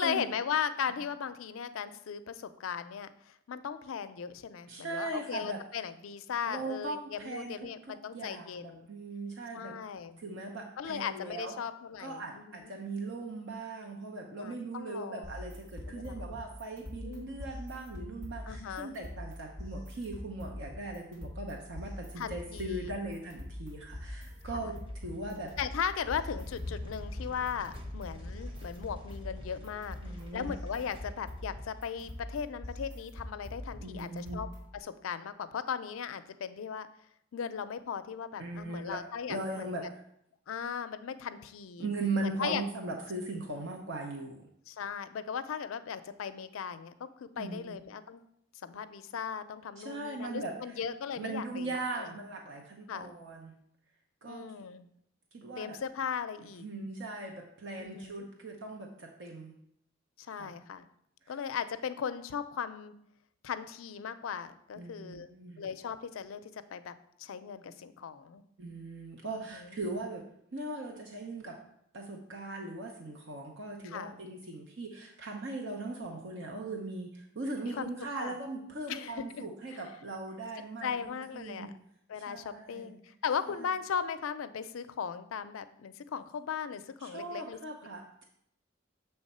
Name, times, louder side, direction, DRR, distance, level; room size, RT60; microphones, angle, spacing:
voice 1, 0.0-8.9 9.5-10.2 10.8-12.7 14.4-15.4 15.8-16.2 17.0-17.3 18.5-18.9 22.2-23.0 24.5-24.7 25.6-30.0 30.3-34.5 34.8-36.9 37.3-39.9 40.5-41.9 42.4-42.6 44.7-48.2 48.6-52.1 52.9-53.1 54.2-54.9 55.6-56.7 57.8-58.3 60.3-60.9 61.3-62.9 63.4-66.9 67.2-68.4 69.5-69.8 73.8-74.2 77.7-77.9 78.2-78.4 78.9-79.5 80.8-81.7 82.1-87.6, left 7 dB, 80° left, 12 dB, 0.4 m, -37 dB
voice 2, 4.7-5.6 6.5-7.7 8.1-9.7 10.2-11.5 12.0-25.5 30.0-30.5 33.8-34.4 38.4-39.0 39.3-39.8 41.8-44.4 47.4-47.8 49.8-50.8 51.2-53.5 54.2-54.7 55.3-55.8 56.6-59.5 60.3-60.5 61.3-61.4 64.8-65.6 68.6-70.2 70.5-71.6 71.9-81.7 82.2-82.9 83.5-83.7 87.0-88.2, right 2 dB, 65° right, 1 dB, 0.8 m, -39 dB
sound 1, 15.2-34.8, left 1 dB, 90° right, 1.8 m, -44 dB
sound 2, 23.2-33.8, left 1 dB, 25° right, 1.0 m, -48 dB
7.1 x 3.4 x 5.4 m, 0.73 s
head